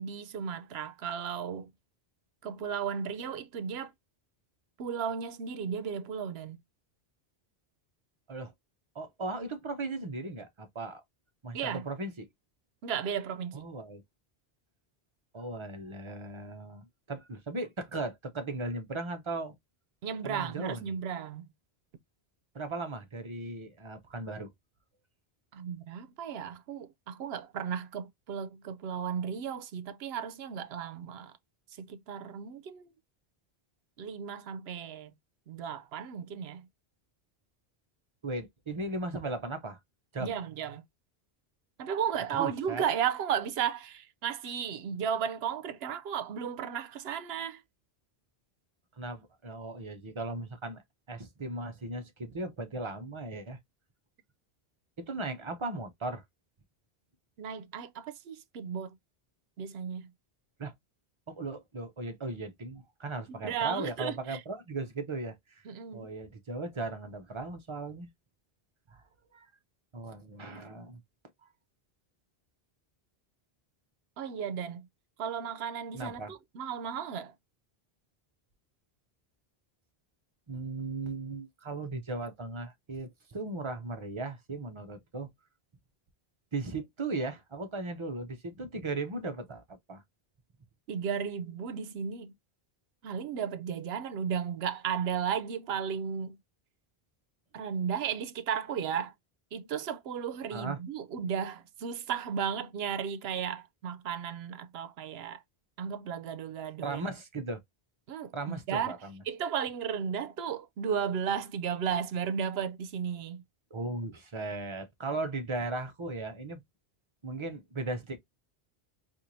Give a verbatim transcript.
di Sumatera. Kalau Kepulauan Riau itu dia pulaunya sendiri, dia beda pulau dan. Loh, oh, oh itu provinsi sendiri nggak? Apa masih satu Iya, provinsi? nggak beda provinsi. Oh, wal- oh alah. Tep- Tapi dekat, dekat tinggal nyebrang atau emang Nyebrang, jauh harus nih? nyebrang. Berapa lama dari eh, Pekanbaru? Ah, berapa ya? Aku aku nggak pernah ke Pul- Kepulauan Riau sih, tapi harusnya nggak lama. Sekitar mungkin lima sampai delapan mungkin ya. Wait, ini lima sampai delapan apa? Jam. Jam-jam. Tapi aku nggak tahu juga Buset. ya, aku nggak bisa ngasih jawaban konkret karena aku nggak- belum pernah ke sana. Kenapa? Oh iya sih, kalau misalkan estimasinya segitu ya berarti lama ya. Itu naik apa motor? Naik ai- apa sih speedboat biasanya? Lah, oh lo, lo, oh ya, oh iya, ding, kan harus pakai perahu Nyebrang. ya. Kalau pakai perahu juga segitu ya. Oh Mm-mm. iya, di Jawa jarang ada perahu soalnya. Oh iya. Oh iya dan kalau makanan di sana tuh Kenapa? mahal-mahal nggak? Hmm, kalau di Jawa Tengah itu murah meriah sih menurutku. Di situ ya, aku tanya dulu, di situ tiga ribu dapat apa? Tiga ribu di sini paling dapat jajanan udah nggak ada lagi paling rendah ya di sekitarku ya. Itu sepuluh Ah, ribu udah susah banget nyari kayak makanan atau kayak anggaplah gado-gado yang rames gitu. hmm, Rames dar. coba, rames. Itu paling rendah tuh dua belas tiga belas baru dapat di sini. Buset. Kalau di daerahku ya, ini mungkin beda sedikit.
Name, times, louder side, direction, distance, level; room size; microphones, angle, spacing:
voice 1, 0.0-1.7 2.4-3.9 4.8-6.6 11.5-11.8 12.8-13.7 20.0-21.4 25.5-31.3 31.8-32.9 34.0-35.1 35.5-36.7 40.2-40.8 41.8-47.6 57.4-59.0 59.6-60.1 63.3-64.4 65.6-66.1 74.2-74.9 75.2-77.3 90.9-92.3 93.0-96.4 97.5-99.1 99.5-105.4 105.8-107.0 108.1-109.0 109.3-113.4, right 7 dB, 75° right, 0.8 m, -34 dB
voice 2, 8.9-11.0 11.4-12.3 13.5-14.0 15.3-19.5 20.2-20.9 22.5-24.5 38.2-39.8 40.1-40.3 42.3-42.8 49.0-50.8 51.1-53.6 55.0-56.2 60.6-60.7 61.3-65.7 65.9-68.1 68.9-69.0 69.3-69.5 69.9-71.0 75.9-76.3 80.5-85.3 86.5-90.0 100.5-100.8 106.8-107.6 108.3-109.2 113.7-116.6 117.2-118.2, right 2 dB, 35° right, 0.6 m, -37 dB
4.4 x 2.5 x 2.5 m
omnidirectional pair, 1.1 m